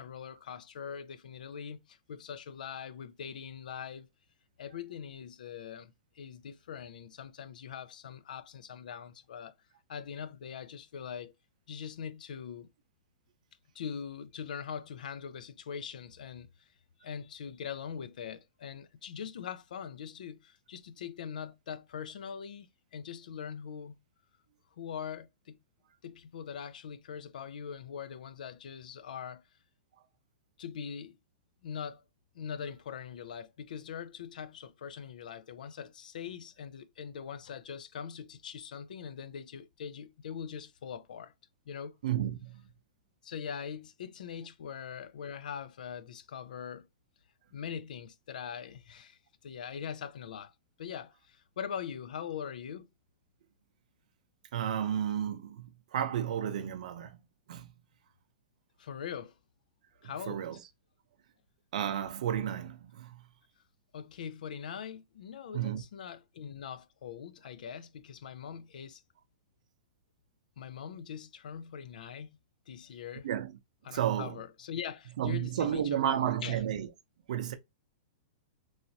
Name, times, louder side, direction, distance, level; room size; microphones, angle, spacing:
voice 1, 0.0-4.1 4.6-9.5 9.9-11.3 11.7-12.7 13.7-16.5 17.0-24.0 24.8-25.6 26.0-29.4 30.6-31.1 31.6-32.0 32.3-41.3 41.7-42.0 43.2-46.9 47.5-52.9 58.8-59.4 60.0-60.5 63.9-69.0 70.6-72.4 72.7-73.3 73.8-76.6, left 7 dB, 85° left, 0.4 m, -42 dB
voice 2, 42.0-42.6 54.5-57.2 57.5-57.7 60.0-60.6 61.7-63.3 65.5-65.8 73.2-73.5 73.9-74.4 75.2-76.9 77.3-77.5, right 10 dB, 60° right, 0.6 m, -32 dB
3.1 x 2.6 x 2.7 m
supercardioid pair, 170°, 4 cm